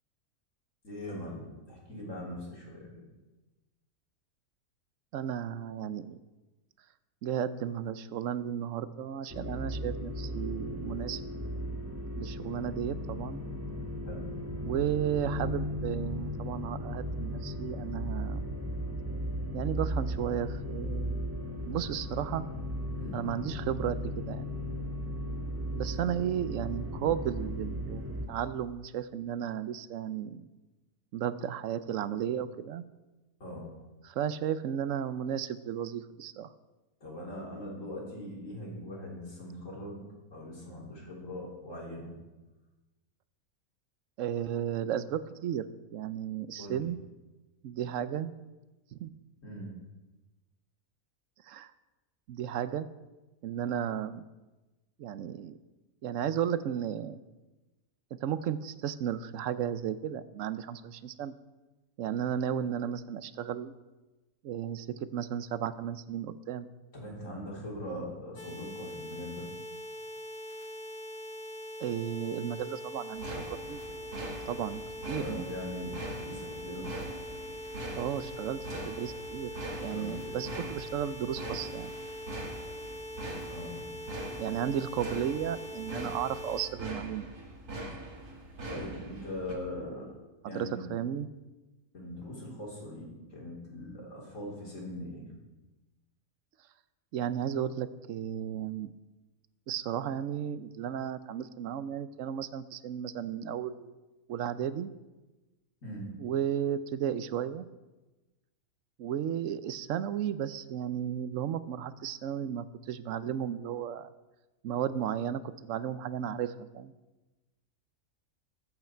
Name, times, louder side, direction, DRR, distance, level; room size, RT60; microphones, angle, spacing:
voice 1, 0.8-3.1 14.1-14.4 22.9-23.3 33.4-33.8 37.0-40.0 40.3-42.1 46.6-46.9 49.4-49.8 66.9-69.5 75.1-76.9 79.9-80.5 83.5-84.0 88.7-90.2 90.5-90.9 91.9-95.3 105.8-106.1, left 1 dB, 55° left, -4 dB, 4.0 m, -41 dB
voice 2, 5.1-6.2 7.2-11.2 12.2-13.4 14.6-18.5 19.5-21.2 21.6-22.4 23.1-24.4 25.7-30.5 31.1-32.8 34.0-36.5 44.2-45.6 45.9-47.0 47.6-48.3 48.9-49.1 51.5-51.7 52.3-52.9 53.4-54.2 55.0-55.6 56.0-57.2 58.2-61.3 62.0-63.7 64.4-66.7 71.8-73.8 74.4-75.4 78.0-79.5 79.8-81.9 84.4-87.3 90.4-91.3 97.1-98.9 99.7-104.0 104.3-104.9 106.2-107.7 109.0-114.1 114.6-116.9, right 9 dB, 65° right, 14 dB, 1.0 m, -34 dB
sound 1, 9.3-28.3, equal, 10° right, 1.6 m, -36 dB
sound 2, 68.4-86.7, equal, 40° left, 2.6 m, -42 dB
sound 3, 73.1-89.5, right 1 dB, 85° right, 2.7 m, -42 dB
20.5 x 8.1 x 4.5 m, 1.1 s
omnidirectional pair, 1.6 m